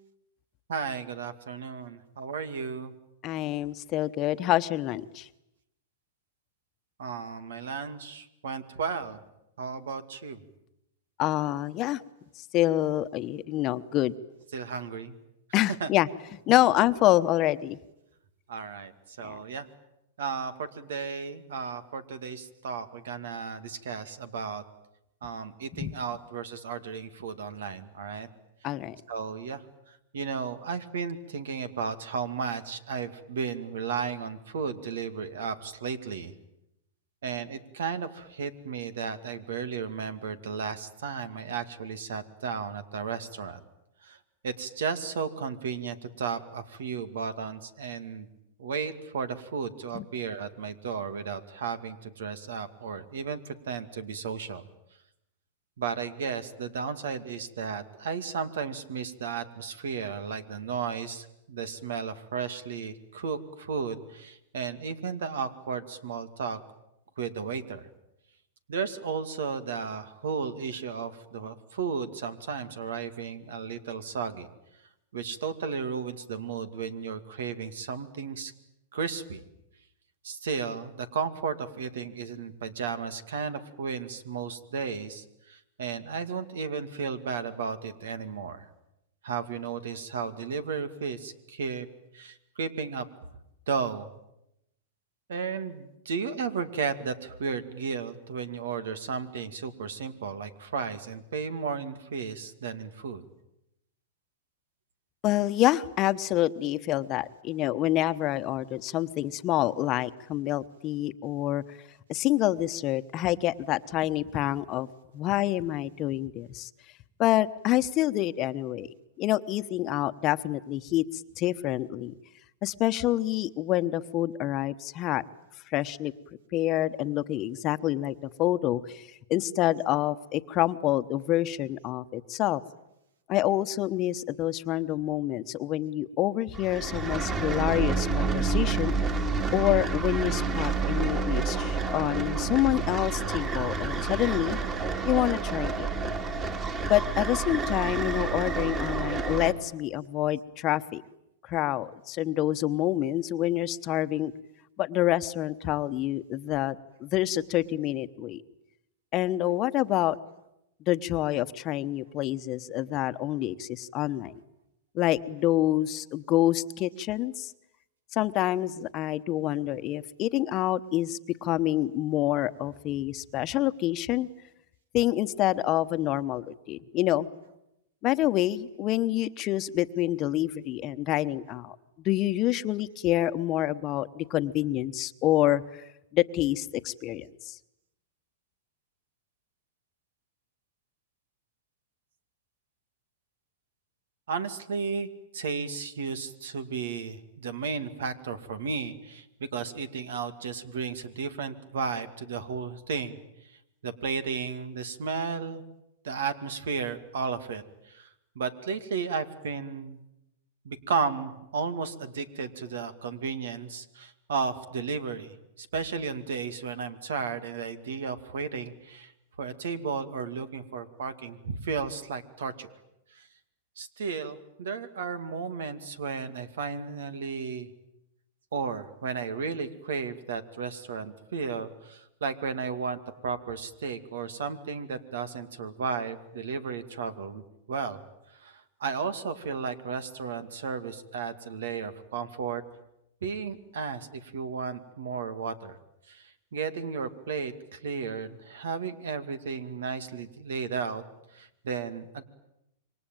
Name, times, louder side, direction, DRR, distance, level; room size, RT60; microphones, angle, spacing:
voice 1, 0.7-2.9 7.0-9.2 9.6-10.4 14.5-15.1 15.5-15.9 18.5-19.7 20.2-24.6 25.2-28.3 29.1-36.3 37.2-43.6 44.0-44.2 44.4-48.3 48.6-54.6 55.8-66.6 67.2-67.9 68.7-74.5 75.1-78.5 78.9-79.4 80.2-88.7 89.2-91.9 92.1-93.1 93.7-94.1 95.3-103.2 194.3-195.1 195.3-203.2 203.8-205.6 206.0-208.1 208.4-210.0 210.6-219.1 219.4-222.7 223.1-223.3 223.8-227.7 228.5-237.4 237.7-238.0 238.3-242.6 243.2-245.8 246.1-251.0 251.3-252.2, right 6 dB, 85° right, 13 dB, 2.3 m, -34 dB
voice 2, 3.2-5.3 11.2-12.0 12.5-14.1 15.5-16.1 16.5-17.8 19.2-19.4 25.8-25.9 28.6-29.0 49.9-50.0 105.2-111.6 112.1-114.9 115.1-116.7 117.2-118.9 119.2-122.1 122.6-125.2 125.7-126.1 126.5-132.6 133.3-138.9 139.5-144.6 145.0-145.9 146.8-151.0 151.4-154.3 154.8-158.4 159.1-160.2 160.9-164.3 164.9-167.5 168.1-174.3 174.9-177.3 178.0-181.8 182.0-185.8 186.1-187.6, left 15 dB, 35° left, 11 dB, 1.1 m, -27 dB
sound 1, 136.5-149.5, right 4 dB, 25° right, 3.0 m, -29 dB
27.5 x 24.0 x 9.1 m, 0.84 s
hypercardioid pair, 135°, 0 cm